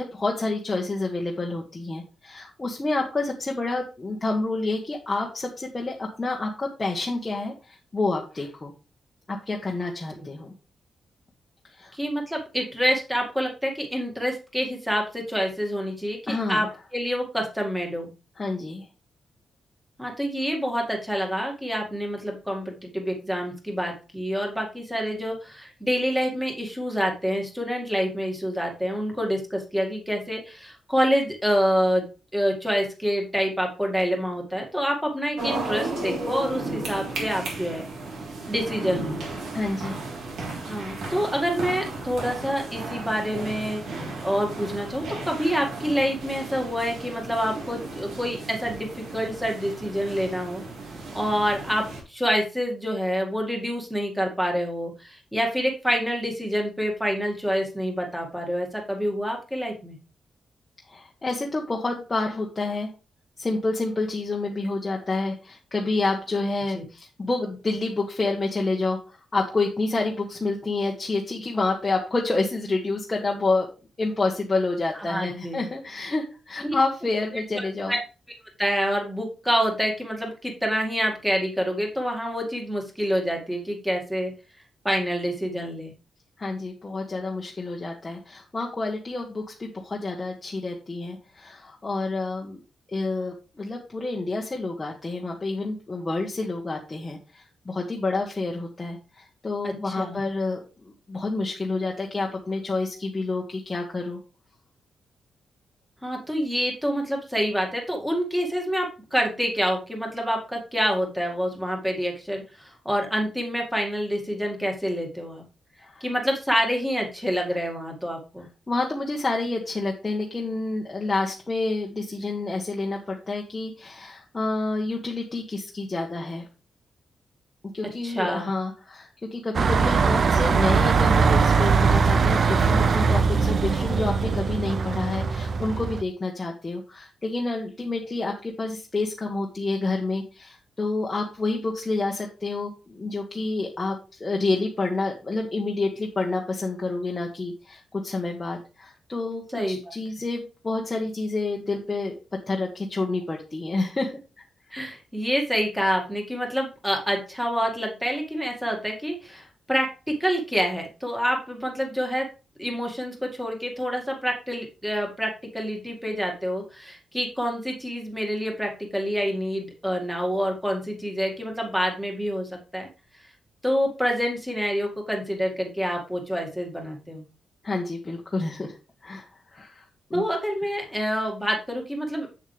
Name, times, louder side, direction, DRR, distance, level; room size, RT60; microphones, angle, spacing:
voice 1, 0.0-8.7 9.3-10.5 11.6-12.0 16.3-16.7 18.4-18.9 39.5-40.0 60.9-62.9 63.4-73.7 74.0-77.9 86.4-92.6 92.9-104.2 115.8-116.0 118.7-126.5 127.7-152.1 152.5-154.4 159.3-159.5 177.6-178.8 179.0-179.8 180.1-180.3, left 3 dB, 20° left, -1 dB, 1.2 m, -28 dB
voice 2, 11.9-16.7 16.9-18.1 20.0-32.1 32.3-37.8 38.5-39.2 40.6-50.6 51.1-60.0 66.7-66.8 75.0-75.6 76.6-76.8 77.9-78.0 78.6-84.3 84.8-85.9 99.6-100.2 106.0-115.4 116.0-118.5 128.0-128.5 149.5-149.8 154.7-159.4 159.7-162.3 162.6-172.9 173.6-177.2 180.1-182.3, equal, 5° right, 1 dB, 2.1 m, -27 dB
sound 1, 35.4-52.0, right 2 dB, 85° right, 3.4 m, -34 dB
sound 2, 129.5-136.0, right 5 dB, 40° right, 0.5 m, -21 dB
8.3 x 7.3 x 3.3 m, 0.32 s
wide cardioid pair, 170°, 0 cm